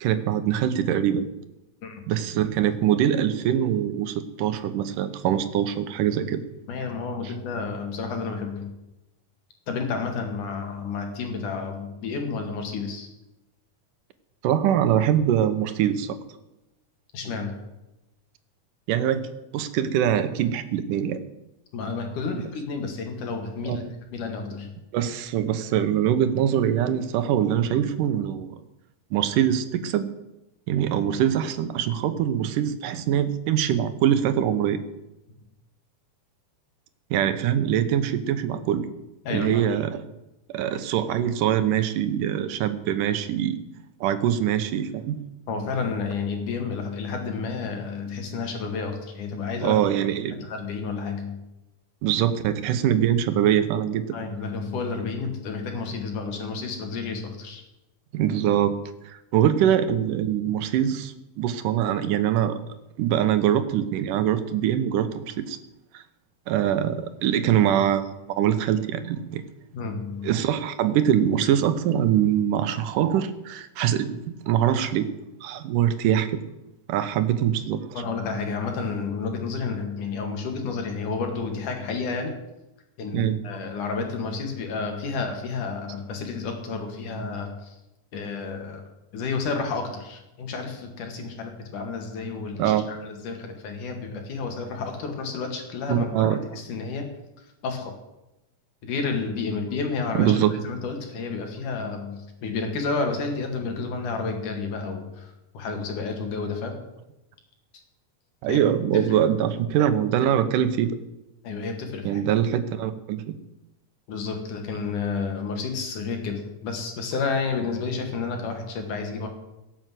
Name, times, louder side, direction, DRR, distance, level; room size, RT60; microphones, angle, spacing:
voice 1, 0.0-1.3 2.1-6.4 14.4-16.2 18.9-21.2 23.7-23.9 24.9-28.6 29.1-30.1 30.7-34.8 37.1-38.9 39.3-40.0 40.5-43.6 44.0-45.2 49.6-50.4 52.0-54.2 58.1-58.8 59.1-62.6 63.0-65.6 65.9-66.0 66.5-69.4 70.2-75.1 75.4-76.4 76.9-78.0 83.1-83.4 92.6-92.9 95.9-96.4 100.1-100.6 108.4-111.0 112.1-113.3, right 10 dB, 90° right, 11 dB, 2.6 m, -23 dB
voice 2, 6.7-8.7 9.7-13.1 17.1-17.6 21.7-23.8 24.1-24.7 39.3-39.7 45.5-49.8 50.4-51.4 54.1-57.6 69.7-70.3 77.9-82.3 83.0-87.8 88.1-88.8 89.1-97.1 97.6-97.9 98.8-106.8 108.5-108.6 111.4-112.2 114.1-119.3, left 4 dB, 75° left, 4 dB, 3.6 m, -31 dB
17.0 x 7.9 x 7.7 m, 0.96 s
omnidirectional pair, 3.6 m